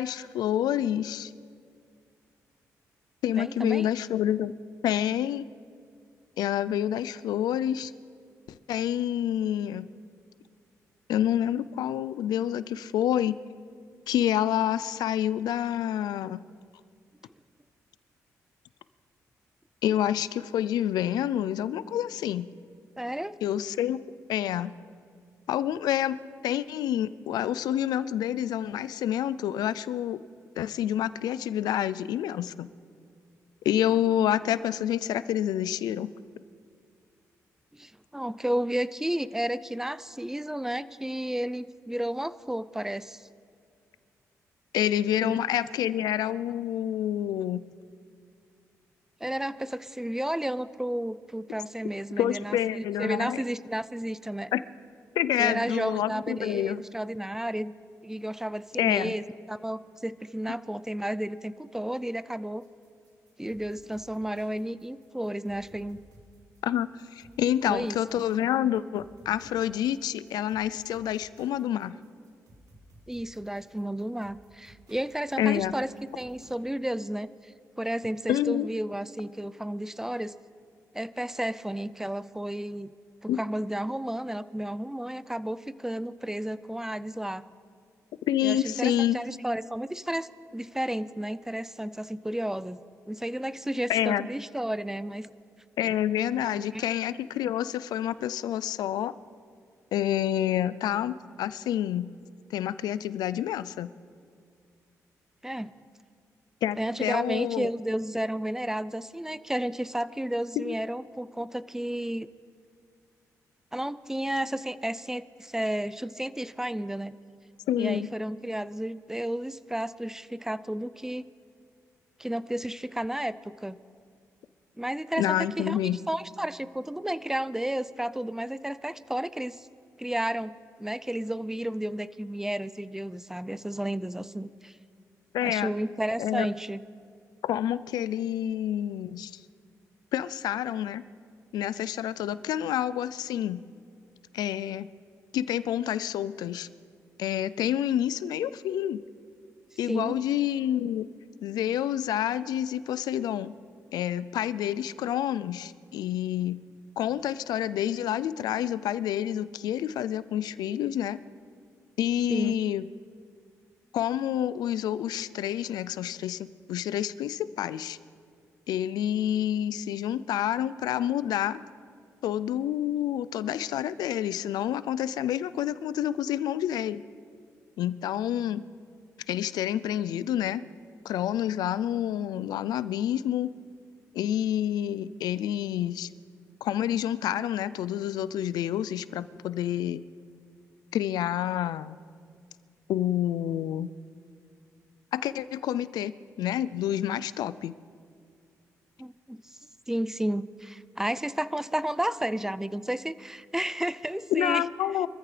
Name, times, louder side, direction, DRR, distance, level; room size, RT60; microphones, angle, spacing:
voice 1, 0.0-1.3 3.2-4.5 4.8-5.4 6.4-7.9 8.5-9.9 11.1-13.4 14.1-16.4 19.8-22.5 23.4-24.0 24.3-24.7 25.5-26.2 26.4-30.2 30.6-32.7 33.7-36.1 44.7-47.7 52.2-53.4 54.5-54.6 55.1-56.8 58.8-59.1 66.6-72.0 75.4-75.8 78.3-78.7 83.3-83.4 88.3-89.2 93.9-94.3 95.8-99.1 99.9-102.1 102.5-103.9 106.6-107.7 110.6-110.7 117.7-118.1 125.2-126.0 135.3-135.7 136.2-136.5 137.4-139.4 140.1-141.0 141.5-143.6 144.3-144.9 145.3-146.7 147.2-149.0 149.8-151.1 151.4-153.5 153.9-156.6 157.0-161.2 162.0-162.9 163.9-168.0 168.7-171.6 172.2-177.0 177.8-178.6 179.3-180.6 181.0-183.5 184.1-186.1 186.6-190.0 190.9-192.0 192.9-193.9 195.1-196.1 196.4-197.7 204.3-205.1, left 11 dB, 80° left, 16 dB, 0.4 m, -28 dB
voice 2, 3.4-3.9 23.0-23.4 37.7-43.3 45.2-45.3 49.2-54.5 55.4-57.7 58.0-62.6 63.4-66.0 67.6-68.3 73.1-75.9 76.2-80.3 80.9-82.9 83.2-87.4 88.4-92.8 93.1-95.3 96.6-96.8 105.4-105.7 106.8-112.3 113.7-117.2 117.8-121.2 122.2-123.8 124.8-125.8 126.1-129.7 130.0-134.8 135.4-136.8 149.9-150.2 162.3-162.5 199.0-199.6 199.9-204.6, right 1 dB, 5° right, 16 dB, 0.5 m, -32 dB
sound 1, 62.6-76.6, right 1 dB, 70° right, 3.6 m, -58 dB
24.5 x 14.0 x 3.3 m, 2.2 s
supercardioid pair, 55°, 7 cm